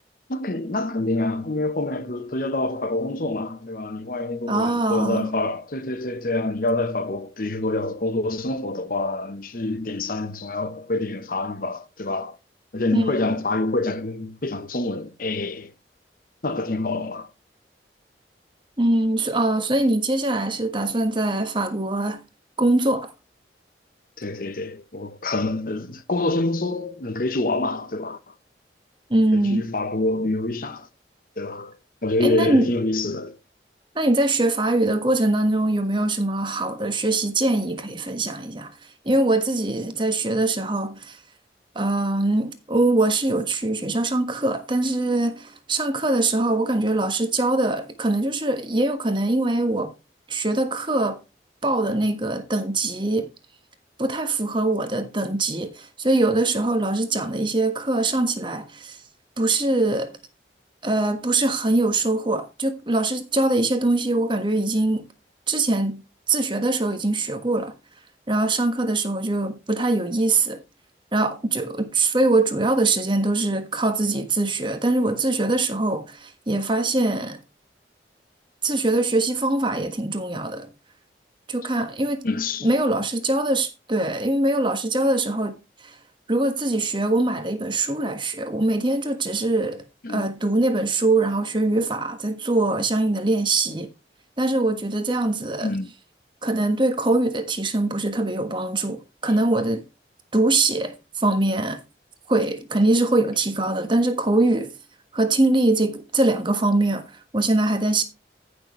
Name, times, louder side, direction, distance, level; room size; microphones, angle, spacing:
voice 1, 0.3-12.4 12.7-15.7 16.4-17.3 24.2-28.3 29.3-30.9 31.4-31.7 32.0-33.4 82.2-82.7 90.0-90.3 95.6-95.9, left 2 dB, 50° left, 0.9 m, -26 dB
voice 2, 4.5-5.3 12.9-13.2 18.8-22.2 22.6-23.1 29.1-29.7 32.2-32.7 33.9-38.7 39.0-41.2 41.7-49.9 50.3-51.2 51.6-53.3 54.0-59.0 59.4-60.2 60.8-65.1 65.5-66.0 66.3-67.7 68.3-70.6 71.1-77.4 78.6-80.7 81.5-82.2 82.6-85.5 85.8-86.0 86.3-89.8 90.1-93.9 94.4-95.7 96.4-99.8 100.3-101.8 102.3-104.7 105.1-108.0, right 2 dB, 25° right, 1.4 m, -23 dB
14.5 x 6.5 x 3.1 m
head